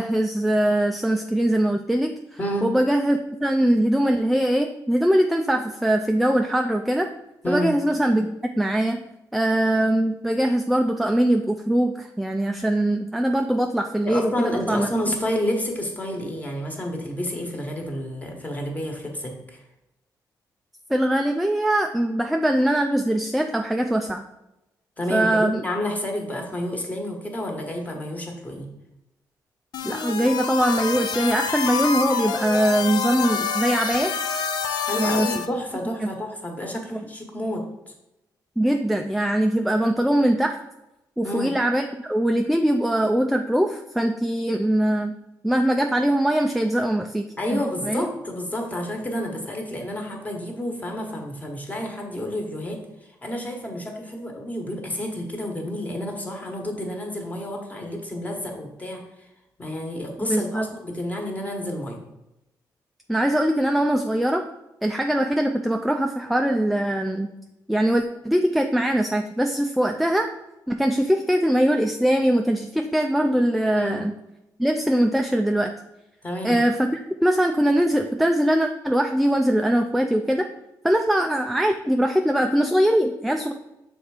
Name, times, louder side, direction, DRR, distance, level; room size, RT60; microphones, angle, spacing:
voice 1, 0.0-7.1 7.5-8.3 8.6-9.0 9.3-14.9 20.9-24.2 25.1-25.6 29.8-34.1 35.0-35.3 36.9-37.0 38.6-40.6 41.2-45.2 45.4-48.1 60.2-60.7 63.1-64.4 64.8-67.3 67.7-70.3 70.7-74.1 74.6-75.7 76.4-80.5 80.8-83.5, right 1 dB, ahead, 4 dB, 0.3 m, -22 dB
voice 2, 14.0-19.6 25.0-28.7 34.8-37.9 41.2-41.5 47.4-52.8 53.2-59.0 59.6-62.0 73.7-74.0 76.2-76.6, left 1 dB, 20° left, 1 dB, 1.3 m, -30 dB
sound 1, 29.7-35.5, left 5 dB, 75° left, 0.5 m, -27 dB
6.4 x 3.5 x 4.8 m, 0.93 s
cardioid pair, 100°, 7 cm